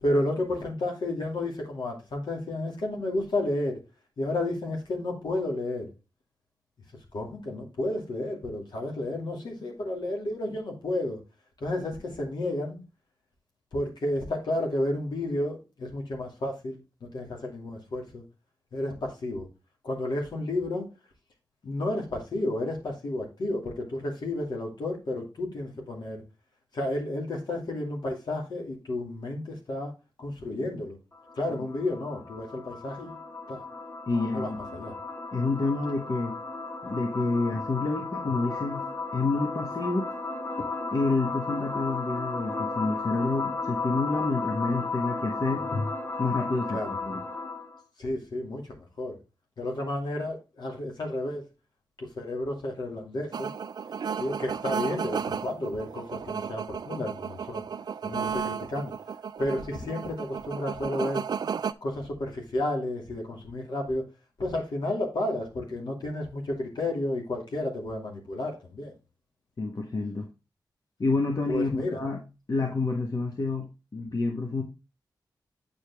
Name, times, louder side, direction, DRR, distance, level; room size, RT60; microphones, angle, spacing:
voice 1, 0.0-3.8 4.2-5.9 7.1-11.2 11.6-12.8 13.7-18.2 18.7-19.5 19.8-20.9 21.6-26.2 26.7-29.9 30.2-31.0 31.4-33.2 33.5-33.6 34.1-34.9 46.7-47.0 48.0-49.2 49.6-51.4 52.0-53.5 54.2-57.6 58.0-58.9 59.4-61.2 61.8-64.0 64.4-68.9 71.5-72.0, left 1 dB, 75° left, 0 dB, 2.5 m, -31 dB
sound 1, 31.1-47.8, left 3 dB, 30° left, 1.4 m, -34 dB
voice 2, 34.1-34.6 35.3-36.3 36.8-38.8 39.1-40.1 40.9-47.2 69.6-70.3 71.0-72.2 72.5-74.6, left 3 dB, 55° left, 1 dB, 1.4 m, -28 dB
sound 2, 53.3-61.7, right 7 dB, 65° right, 0.4 m, -34 dB
8.5 x 5.0 x 3.5 m, 0.28 s
cardioid pair, 60°, 8 cm